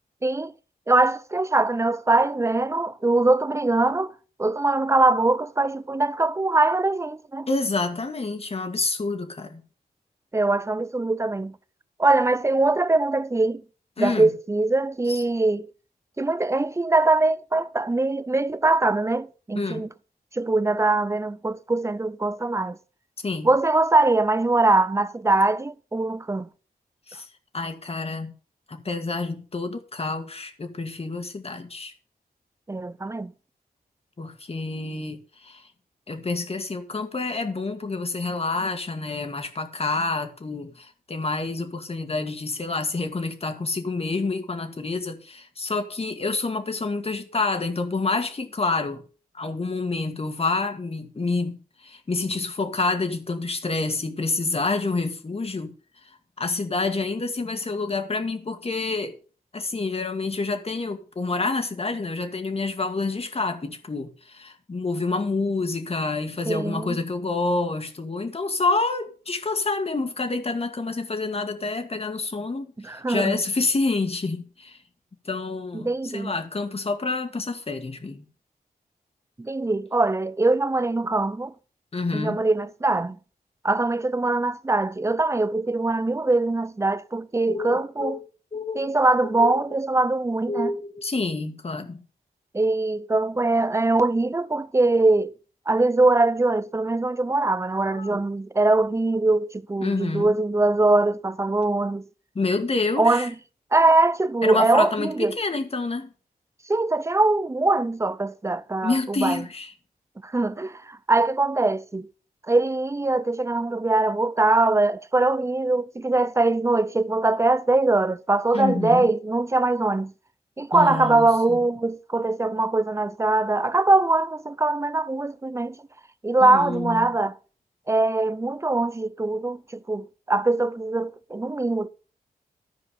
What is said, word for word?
Sim, eu acho isso que é chato, né? Os pais vendo, os outros brigando, os outros mandando calar a boca, os pais, tipo, ainda ficam com raiva da gente, né? Exatamente, é um absurdo, cara. Eu acho um absurdo também. Olha, mas tem uma outra pergunta aqui da Hum, pesquisa que, que muita, a gente ainda tá meio que, empata- meio, meio que empatado, né? A gente, hum, tipo, ainda tá vendo quantos por cento gosta mais. sim. Você gostaria mais de morar na cidade ou no campo? Ai, cara, apesar de todo o caos, eu prefiro a cidade. Eu também. Porque eu penso que assim, o campo é, é bom porque você relaxa, né? É mais pacato, tem mais oportunidade de, sei lá, se reconectar consigo mesmo e com a natureza. Só que eu sou uma pessoa muito agitada, então por mais que, claro, algum momento eu vá me, me, me sentir sufocada de tanto estresse e precisar de um refúgio, a cidade ainda assim vai ser o lugar para mim, porque, assim, geralmente eu já tenho, por morar na cidade, né? Eu já tenho minhas válvulas de escape, tipo ouvir uma música e fazer alguma coisa Sim. que eu gosto, ou então só descansar mesmo, ficar deitado na cama sem fazer nada até pegar no sono, já é suficiente. Então, sei Entendi. lá, campo só pra passar férias mesmo. Entendi. Olha, eu já morei no campo e já Uhum, morei na cidade. Atualmente eu tô morando na cidade. Eu também, eu prefiro morar mil vezes na cidade, porque campo tem seu lado bom e tem seu lado ruim, né? sim, claro. E campo é, é horrível porque, às vezes, o horário de ônibus, pelo menos onde eu morava, né? O horário de ônibus era horrível, tipo, de duas Uhum. em duas horas passava ônibus. Meu Deus! Ônibus, é, Era tipo, uma é frota muito horrível. pequena, então, né? Sim, só tinha um ônibus só pra, cidade, pra Meu o bairro. Deus! Aí o que acontece? Ele ia até chegar na rodoviária, voltava, tipo, era horrível. Se quisesse sair de noite, tinha que voltar até às dez horas. Passou das Uhum. dez não tinha mais ônibus. E quando acabava a Nossa. luz, acontecia alguma coisa na estrada, acabava o ônibus, você ficava no meio da rua, simplesmente. E lá onde eu Uhum. morava, é muito longe de tudo. Tipo, a pessoa precisa, no mínimo,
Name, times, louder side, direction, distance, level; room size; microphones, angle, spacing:
voice 1, 0.2-0.5 0.9-4.1 4.4-7.5 10.3-11.5 12.0-13.6 14.0-15.7 16.2-19.9 20.3-22.8 23.4-26.5 32.7-33.3 66.5-67.0 72.8-73.4 75.7-76.3 79.4-81.5 82.1-83.2 83.6-88.2 88.8-90.7 92.5-95.3 95.7-102.0 103.0-103.3 103.7-105.4 106.7-109.4 110.2-112.1 112.5-120.1 120.6-125.8 126.2-127.4 127.9-131.9, right 2 dB, 15° right, 0.6 m, -22 dB
voice 2, 7.5-9.6 14.0-14.3 15.1-15.2 19.6-19.8 23.2-23.5 27.1-27.3 27.5-28.3 28.7-31.9 34.2-35.7 36.1-49.0 49.3-55.7 56.4-59.2 59.5-74.8 75.3-78.2 81.9-82.4 87.5-88.2 88.5-88.9 89.2-89.6 90.5-92.0 97.8-98.1 99.8-100.3 102.4-103.3 104.4-106.1 108.8-109.7 118.5-119.1 120.7-121.6 126.4-127.1, left 3 dB, 40° left, 2.1 m, -28 dB
14.5 x 4.9 x 6.9 m
wide cardioid pair, 90°, 16 cm